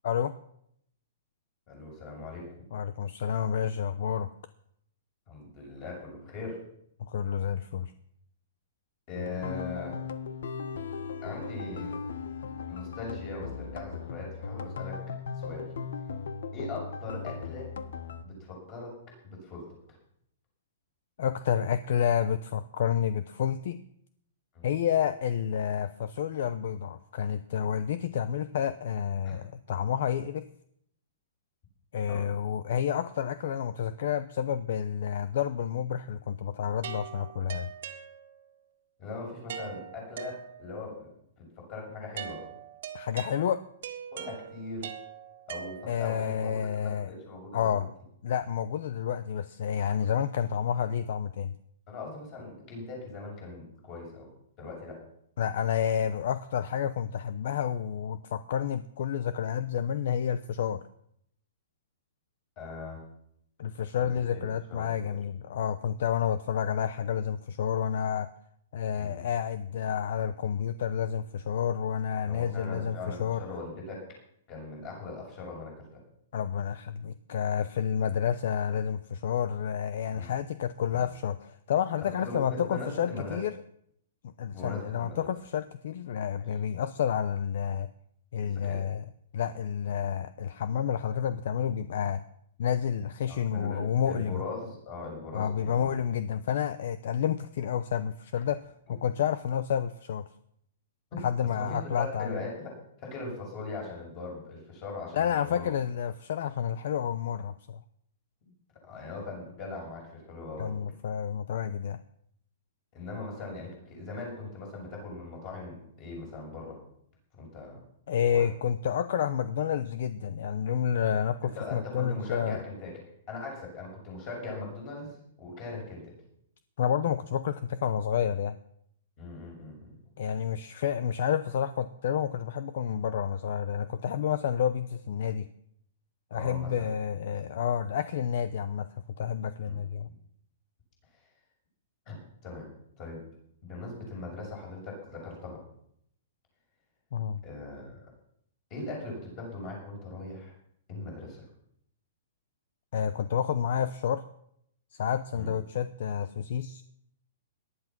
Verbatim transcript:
الو. الو، السلام عليكم. وعليكم السلام يا باشا، اخبارك؟ الحمد لله، كله بخير. كله زي الفل. آه عندي نوستالجيا واسترجاع ذكريات، فحابب اسالك سؤال. ايه اكتر اكله بتفكرك بطفولتك؟ اكتر اكله بتفكرني بطفولتي مم. هي الفاصوليا البيضاء. كانت والدتي تعملها، آه، طعمها يقرف. آه، اه. وهي اكتر اكله انا متذكرها بسبب الضرب المبرح اللي كنت بتعرض له عشان اكلها. لو مفيش مثلا اكله اللي هو بتفكرك بحاجه حلوه، حاجه حلوه. بقولها كتير، او فك... او كانت موجوده زمان ما اه. بقتش موجوده دلوقتي؟ آه، لا موجوده دلوقتي، بس يعني زمان كان طعمها ليه طعم تاني. انا قصدي مثلا كنتاكي زمان كان كويس، او دلوقتي لا. لا، انا اكتر حاجه كنت احبها وتفكرني بكل ذكريات زمان هي الفشار. آه الفشار ليه ازاي ذكريات الفشار؟ معايا ازاي؟ جميل. اه، كنت وانا بتفرج على اي حاجه لازم فشار، وانا آه مم. قاعد على الكمبيوتر لازم فشار، وانا هو نازل فعلا لازم فعلا فشار. فشار والدتك كان من احلى الافشار اللي انا اكلتها. ربنا يخليك. آه، في المدرسه لازم فشار. آه يعني مم. حياتي كانت كلها فشار. طبعا حضرتك عارف لما بتاكل بمناسبة فشار المدرسة كتير. ثانية، بمناسبة لما بتاكل المدرسة فشار كتير آه، بي- بيأثر على ال ال الذكاء. لا ال الحمام اللي حضرتك بتعمله بيبقى نازل اه، خشن و- ال- ومؤلم. البراز اه اه، البراز بيبقى بيبقى. مؤلم جدا، فأنا اتألمت كتير أوي بسبب الفشار ده، ومكنتش أعرف إن هو بسبب الفشار لحد بس ما في أقلعت ذكريات حلوة، عنه. يعني انت فا- فاكر الفاصوليا عشان الضرب، الفشار لا عشان لا، أنا فاكر البراز. الفشار عشان الحلو أول مرة بصراحة. آه، يعني هو كان جدع معاك في الحلو برضه. كان ف- متواجد يعني. انما مثلا يعني ك- زمان كنت مثلا بتاكل من مطاعم ايه مثلا بره وانت إيه، صغير؟ كنت أكره ماكدونالدز جدا، يعني اليوم اللي ناكل انت فيه في انت كنت ماكدونالدز مشجع ده. كنتاكي، انا عكسك، انا كنت مشجع ماكدونالدز وكاره كنتاكي. أنا برضو ما كنتش باكل كنتاكي وأنا صغير يعني. م- م- م- م. يعني مش فا... مش عارف بصراحة، كنت تقريبا ما كنتش بحب أكل من بره وأنا صغير. يعني كنت أحب مثلا اللي هو بيتزا النادي. اه أحب مثلا مثلا. آه آه، أكل النادي عامة، كنت أحب أكل م. النادي أوي. تمام، طيب. بمناسبة المدرسة حضرتك ذكرتها. مم. آه، ايه الاكل اللي كنت بتاخده معاك وانت رايح المدرسة؟ آه كنت باخد معايا فشار، ساعات مم. سندوتشات آه سوسيس.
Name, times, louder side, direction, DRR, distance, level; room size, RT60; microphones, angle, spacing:
voice 1, 0.0-0.4 2.7-4.3 7.0-7.9 21.2-23.8 24.6-30.4 31.9-37.7 42.9-43.6 45.9-47.1 47.5-47.9 48.2-51.6 55.4-60.8 63.6-68.3 68.7-73.4 76.3-83.5 84.2-87.9 88.3-89.0 89.3-92.2 92.6-94.4 95.3-98.6 98.9-100.2 101.2-102.4 105.1-107.8 110.6-112.0 118.1-122.6 126.8-128.6 130.2-135.5 136.3-138.9 139.2-140.1 147.1-147.4 152.9-154.2 154.9-156.8, left 8 dB, 50° left, 12 dB, 0.7 m, -29 dB
voice 2, 1.7-2.5 5.3-6.6 9.1-10.0 11.2-11.9 12.7-15.0 15.4-15.7 16.5-17.7 18.2-18.9 19.2-20.0 24.5-24.7 29.2-29.4 32.1-32.2 39.0-41.1 41.4-42.4 44.1-44.9 45.5-47.8 51.9-54.3 54.6-55.0 62.6-63.0 64.0-65.2 69.0-69.2 72.2-74.0 74.5-76.0 80.1-80.3 80.9-81.0 82.0-83.4 84.5-85.3 88.4-88.8 93.3-95.9 101.1-101.2 101.6-102.7 103.0-105.7 108.4-108.5 108.9-110.8 112.9-116.8 117.4-117.8 118.3-118.5 121.4-123.0 123.3-126.1 129.2-130.0 136.3-136.9 139.6-139.8 142.1-142.7 143.0-143.2 143.6-145.6 147.4-148.1 148.7-150.5 150.9-151.4 155.3-155.5, left 3 dB, 25° left, 0 dB, 6.7 m, -40 dB
sound 1, 9.1-18.2, left 5 dB, 75° left, 1.3 m, -37 dB
sound 2, 36.8-38.6 39.5-40.9 42.2-46.3, right 9 dB, 50° right, 1.8 m, -42 dB
19.0 x 11.5 x 6.1 m, 0.72 s
hypercardioid pair, 180°, 0 cm